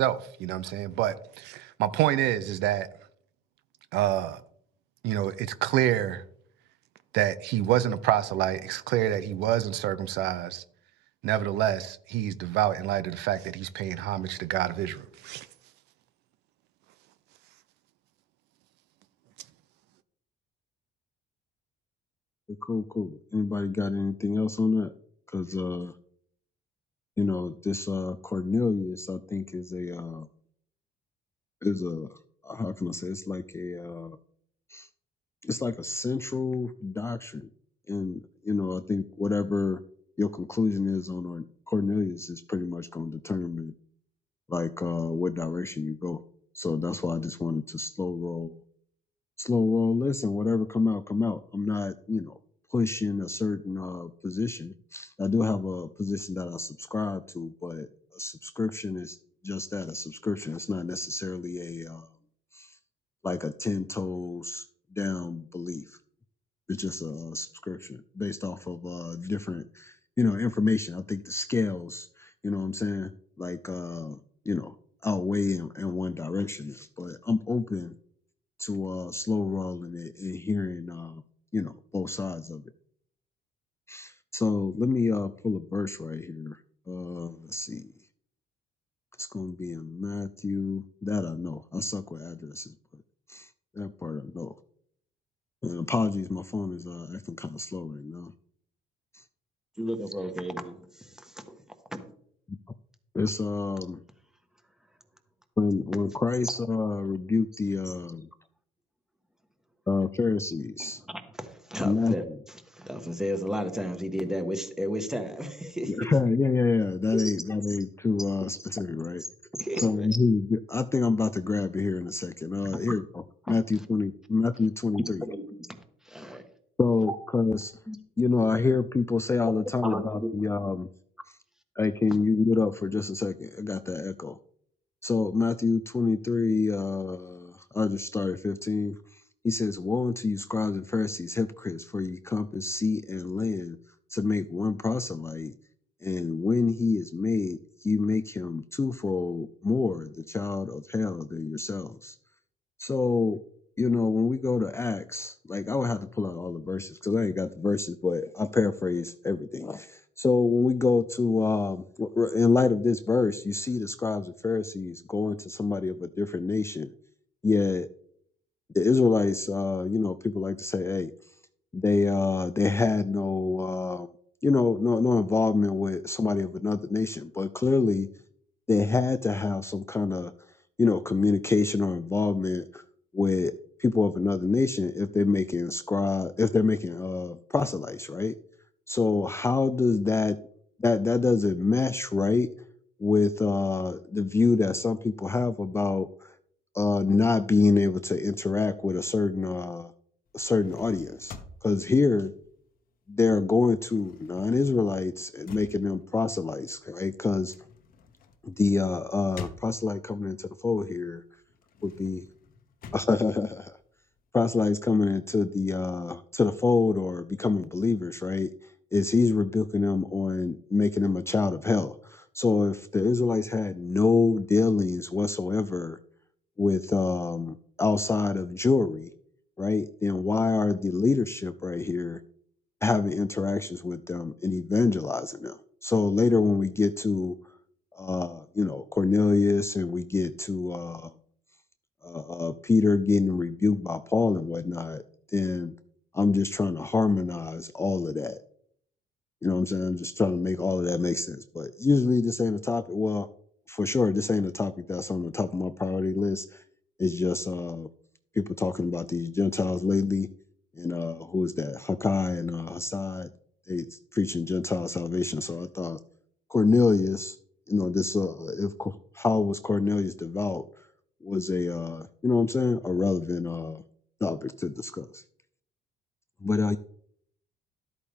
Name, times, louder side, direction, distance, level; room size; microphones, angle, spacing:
voice 1, 0.0-2.9 3.9-4.4 5.0-6.2 7.1-10.6 11.2-15.5, right 12 dB, 85° right, 0.6 m, -27 dB
voice 2, 22.6-24.9 25.3-25.9 27.2-30.3 31.6-32.2 32.4-34.2 34.7-34.9 35.4-37.5 37.9-39.8 40.2-43.7 44.5-46.2 46.5-48.6 49.4-52.3 52.7-57.9 58.1-59.2 59.4-62.1 62.5-62.8 63.2-64.6 64.9-66.0 66.7-73.1 73.4-74.2 74.5-74.7 75.0-77.9 78.6-81.2 81.5-82.6 83.9-86.6 86.9-87.8 89.2-92.7 93.3-93.5 93.8-94.5 95.6-98.3 99.1-99.2 102.5-102.6 103.1-104.0 105.6-108.3 109.9-111.0 111.8-112.4 115.9-119.2 119.8-125.2 126.8-127.7 128.2-130.9 131.8-134.4 135.0-143.8 144.1-145.5 146.0-152.2 152.8-153.4 153.8-166.9 167.4-167.9 168.7-171.3 171.7-174.2 174.4-178.1 178.7-180.5 180.8-182.8 183.1-183.5 183.8-188.4 188.9-190.4 190.8-192.7 193.0-196.4 196.7-199.9 200.3-202.3 203.1-207.5 208.4-211.2 211.8-212.2 212.9-213.8 214.3-226.0 226.6-229.1 229.6-232.2 232.8-237.4 237.9-241.1 242.0-245.0 245.3-245.7 246.1-248.4 249.4-253.3 253.7-256.6 257.0-257.9 258.3-260.3 260.8-263.3 263.7-266.0 266.5-267.4 267.7-270.9 271.2-273.8 274.2-275.2 276.4-276.8, left 4 dB, 15° left, 0.4 m, -27 dB
voice 3, 99.8-101.6 101.9-102.0 106.4-106.5 107.8-107.9 110.8-112.2 112.7-116.1 117.1-117.3 119.6-120.1 122.7-122.8 123.7-123.8 124.9-125.4 126.0-126.4 127.1-127.2 127.9-128.0 129.8-130.3, equal, 5° right, 1.5 m, -33 dB
sound 1, 200.3-203.1 203.4-210.2 210.7-214.2, left 5 dB, 60° left, 1.2 m, -48 dB
12.5 x 8.4 x 3.5 m
cardioid pair, 110°, 17 cm